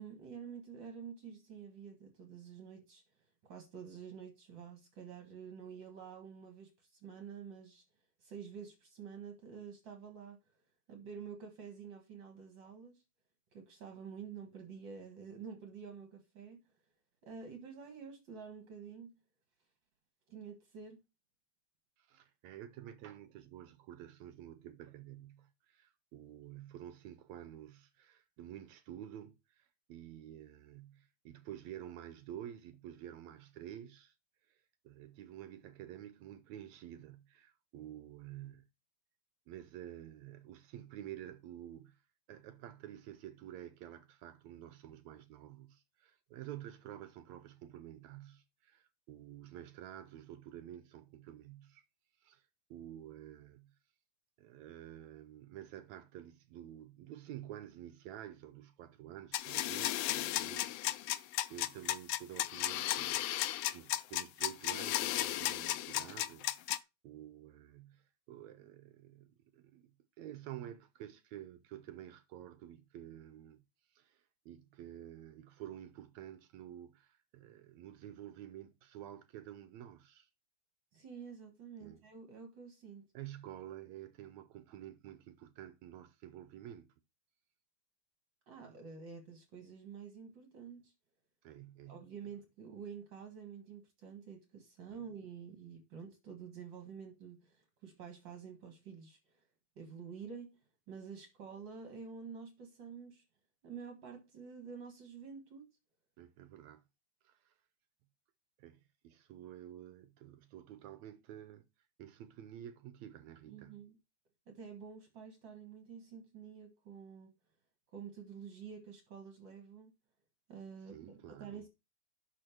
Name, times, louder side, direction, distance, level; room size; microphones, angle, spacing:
voice 1, 0.0-3.0 3.4-7.8 8.2-10.4 10.9-13.0 13.5-16.6 17.2-19.1 20.3-21.0 80.9-83.1 88.5-90.9 91.9-99.4 99.8-100.6 100.9-103.2 103.6-105.7 113.5-114.0 114.5-117.3 117.9-119.9 120.5-121.7, right 6 dB, 45° right, 2.0 m, -49 dB
voice 2, 22.0-34.1 34.5-38.7 39.5-42.0 42.3-51.8 52.2-52.4 52.7-53.8 54.4-69.9 70.2-73.6 74.0-80.3 81.8-82.0 83.1-86.9 91.4-92.0 94.9-95.0 106.2-106.8 107.2-107.5 108.6-111.7 112.0-113.8 120.9-121.6, right 11 dB, 75° right, 2.0 m, -50 dB
sound 1, 59.3-66.8, left 14 dB, 80° left, 1.4 m, -34 dB
11.5 x 4.4 x 4.4 m
omnidirectional pair, 3.4 m